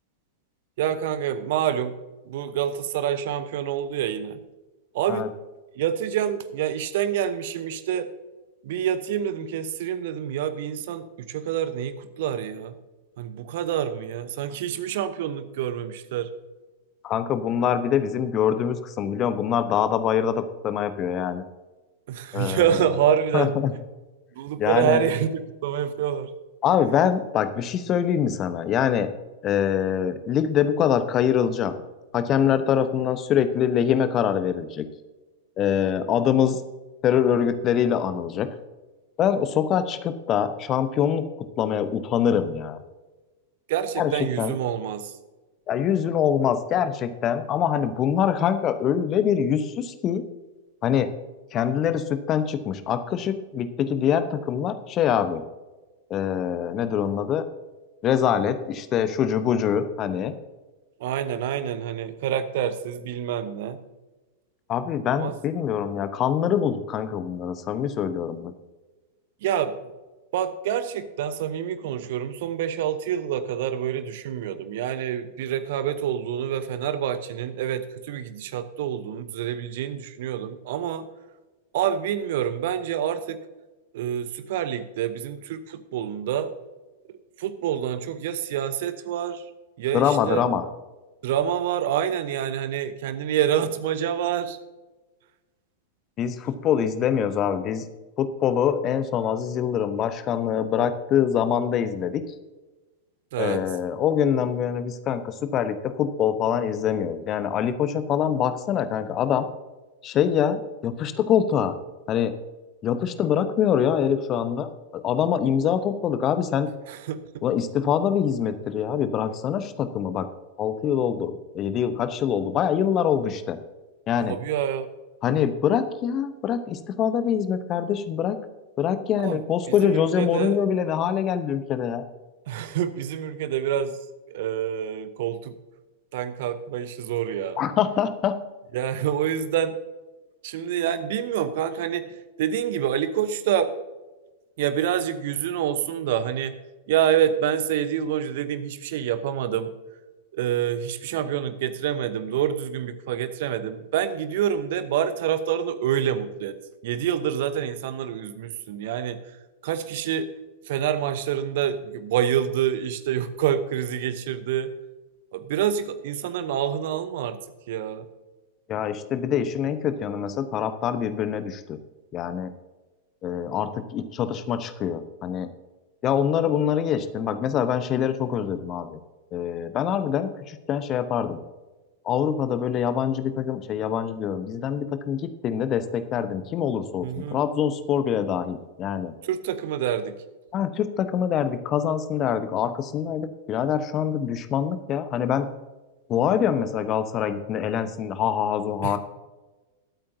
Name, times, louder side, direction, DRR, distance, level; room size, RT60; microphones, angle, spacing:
voice 1, 0.8-2.0 2.3-4.4 4.9-5.3 5.8-8.1 8.6-12.8 13.2-16.3 22.1-23.6 24.4-26.3 43.7-45.1 61.0-63.8 65.2-65.4 69.4-69.8 70.3-81.0 81.7-83.4 83.9-86.5 87.1-89.4 89.8-90.4 91.2-94.6 103.3-103.6 116.9-117.2 124.3-124.9 129.2-129.4 129.7-130.6 132.5-134.0 134.3-135.5 136.1-137.6 138.7-139.8 140.4-143.7 144.6-146.6 146.9-149.7 150.3-156.5 156.8-159.2 159.6-160.3 160.7-164.7 165.3-167.4 167.7-168.1 187.0-187.4 189.2-190.2 198.8-199.0, right 9 dB, 55° right, 13 dB, 1.0 m, -27 dB
voice 2, 17.0-21.4 22.3-22.8 23.3-23.7 24.6-25.0 26.6-29.1 29.4-31.7 32.1-34.9 35.6-36.6 37.0-38.5 39.2-42.8 44.0-44.6 45.7-50.2 50.8-51.1 51.5-55.4 56.1-57.4 58.0-60.3 64.7-68.5 89.9-90.6 96.2-97.8 98.2-102.2 103.4-109.5 110.0-111.8 112.1-112.3 112.8-116.7 117.4-120.3 120.6-123.6 124.1-124.4 125.2-128.4 128.8-132.0 137.6-138.4 168.7-171.8 172.1-172.5 173.2-175.5 176.0-179.0 179.3-181.4 182.0-189.1 190.5-195.5 196.1-199.0, left 8 dB, 30° left, 11 dB, 1.1 m, -24 dB
22.0 x 8.7 x 2.8 m, 1.2 s
figure-of-eight pair, 95°, 0 cm